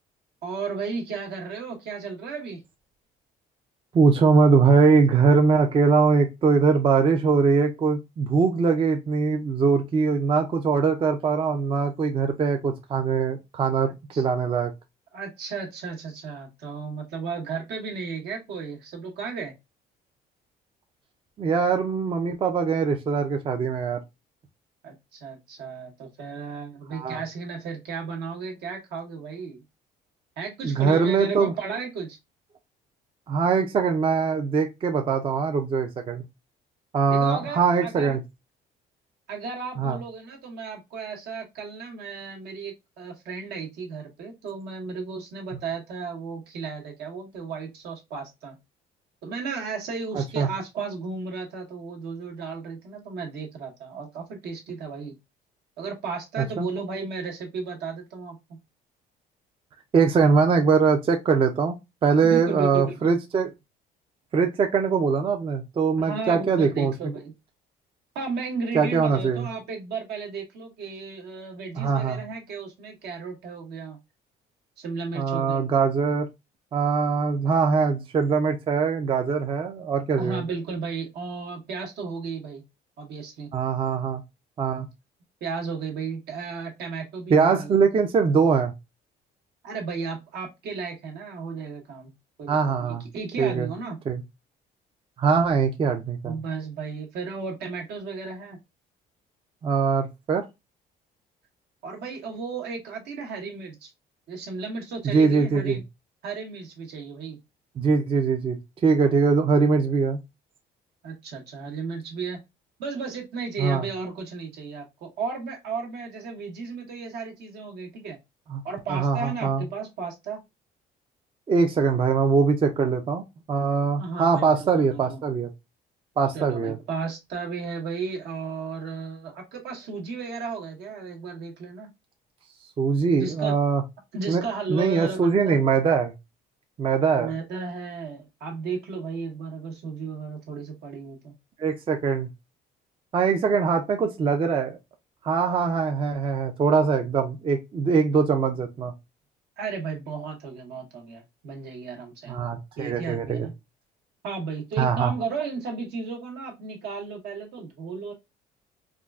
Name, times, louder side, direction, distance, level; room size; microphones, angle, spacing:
voice 1, 0.4-2.6 13.8-14.2 15.1-19.5 24.8-29.6 30.4-32.2 37.1-38.2 39.3-48.5 49.2-55.1 55.8-58.6 62.2-63.1 66.0-67.3 68.1-74.0 74.8-75.7 80.2-82.6 83.0-83.5 85.4-87.7 89.6-92.1 92.4-94.0 96.2-98.6 101.8-103.9 104.3-105.8 106.2-107.4 111.0-112.4 112.8-118.2 118.6-120.4 124.0-125.2 126.3-131.9 133.2-133.5 134.1-135.6 137.2-141.3 149.6-152.4 152.8-153.5 154.2-158.1, right 5 dB, 75° right, 1.0 m, -34 dB
voice 2, 3.9-13.9 14.2-14.7 21.4-24.0 26.9-27.2 30.6-31.5 33.3-36.2 36.9-38.2 39.8-40.0 50.1-50.5 56.4-56.7 59.9-61.7 62.0-63.5 64.3-66.9 68.7-69.5 71.8-72.2 75.1-76.3 76.7-80.4 83.5-84.2 84.6-84.9 87.3-88.7 92.5-93.0 93.4-93.7 94.1-94.2 95.2-96.4 99.6-100.4 105.0-105.8 107.8-110.2 113.6-113.8 118.5-118.6 118.9-119.6 121.5-123.2 123.5-125.5 126.2-126.8 132.8-133.8 134.3-134.4 134.7-136.1 136.8-137.3 141.6-142.3 143.1-144.8 145.2-148.9 152.3-153.5 154.8-155.1, right 5 dB, 30° right, 0.4 m, -22 dB
3.6 x 2.3 x 2.3 m
cardioid pair, 110°, 17 cm